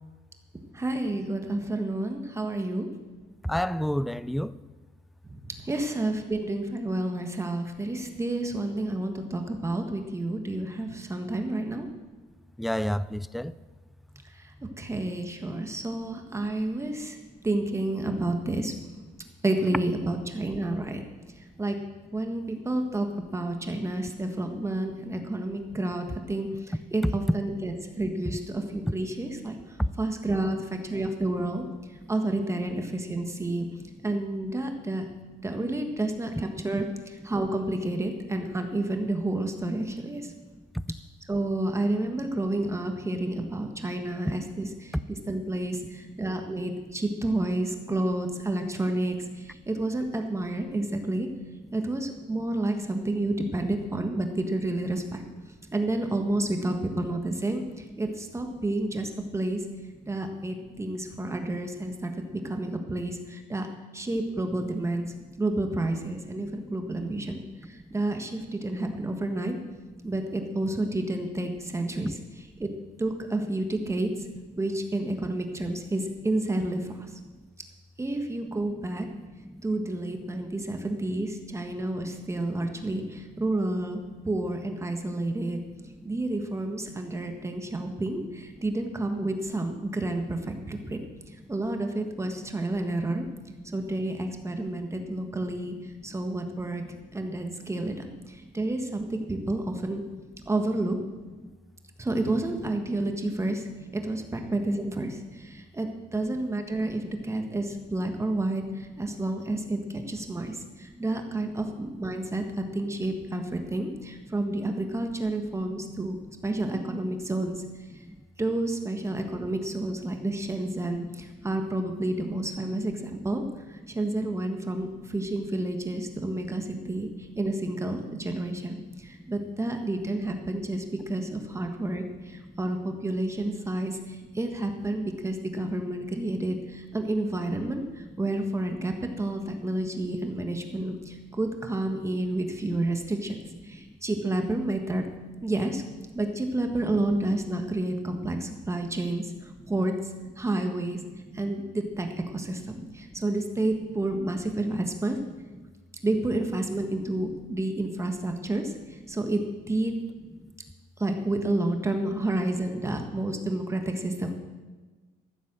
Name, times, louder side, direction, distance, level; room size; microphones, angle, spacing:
voice 1, 0.7-2.9 5.5-11.9 14.3-14.4 14.8-17.2 17.4-18.7 19.4-21.0 21.6-21.8 22.1-29.6 30.0-31.6 32.1-33.7 34.0-35.0 35.4-40.3 41.3-51.3 51.7-55.2 55.7-59.6 60.1-63.7 63.9-67.4 67.7-69.6 70.0-72.1 72.6-72.7 73.0-74.1 74.6-76.9 78.0-79.1 79.6-85.6 86.0-91.0 91.5-93.2 93.7-95.7 96.0-96.8 97.1-100.0 100.5-101.0 102.0-103.7 103.9-116.2 116.4-117.6 118.4-123.4 123.7-127.1 127.3-143.4 143.6-145.0 145.4-145.8 146.1-149.9 150.4-151.0 151.3-152.1 152.3-155.2 156.0-158.7 159.1-159.4 159.7-159.9 161.0-164.3, right 2 dB, 15° right, 1.4 m, -30 dB
voice 2, 3.4-4.5 12.6-13.5 24.5-24.6 118.1-118.2, equal, ahead, 0.3 m, -29 dB
14.0 x 7.4 x 7.4 m
cardioid pair, 110°, 17 cm